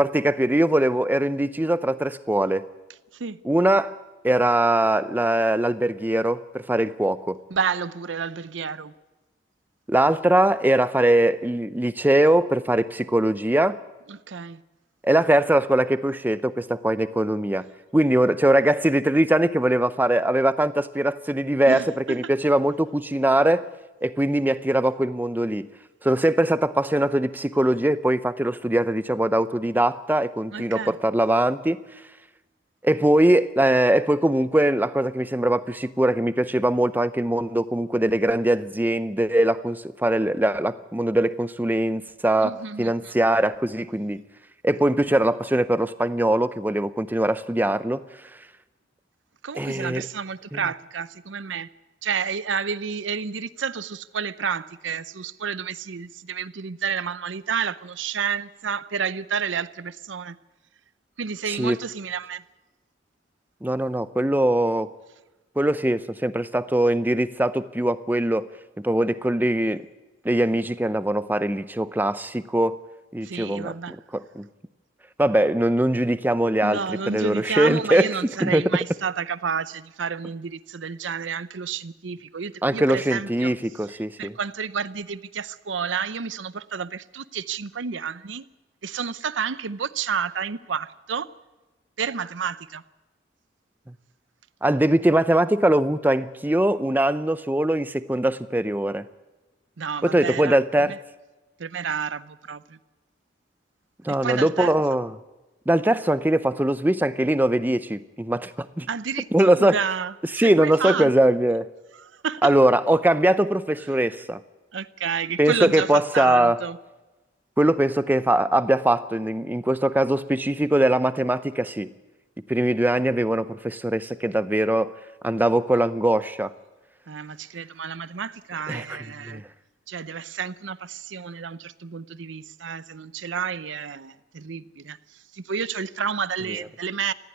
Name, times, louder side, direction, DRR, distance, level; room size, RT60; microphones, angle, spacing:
voice 1, 0.0-2.7 3.4-4.0 4.2-7.4 9.9-13.8 15.0-23.7 24.0-25.7 26.0-31.8 32.8-44.2 44.6-48.0 49.6-50.0 50.5-50.6 61.5-61.8 63.6-64.9 65.6-68.5 68.8-69.9 70.2-72.8 73.1-74.5 75.2-78.1 78.4-78.6 82.6-84.3 94.6-99.1 100.0-101.0 104.0-105.1 105.7-108.9 109.3-109.8 110.3-111.7 112.4-114.4 115.4-116.6 117.6-121.9 122.5-124.9 125.2-126.5 128.7-129.0 129.2-129.4, right 1 dB, 10° right, 14 dB, 0.6 m, -21 dB
voice 2, 7.5-8.9 14.1-14.6 21.7-22.3 30.5-31.0 42.4-43.1 49.4-51.7 52.0-60.4 61.2-62.4 73.2-74.0 76.6-83.5 84.2-88.4 88.8-91.3 92.0-92.8 99.8-101.0 101.6-102.8 104.2-104.7 108.9-111.1 112.0-112.5 114.7-116.8 127.1-129.4 129.9-135.0 135.3-137.1, right 6 dB, 90° right, 16 dB, 0.7 m, -30 dB
19.0 x 15.0 x 9.6 m, 1.1 s
head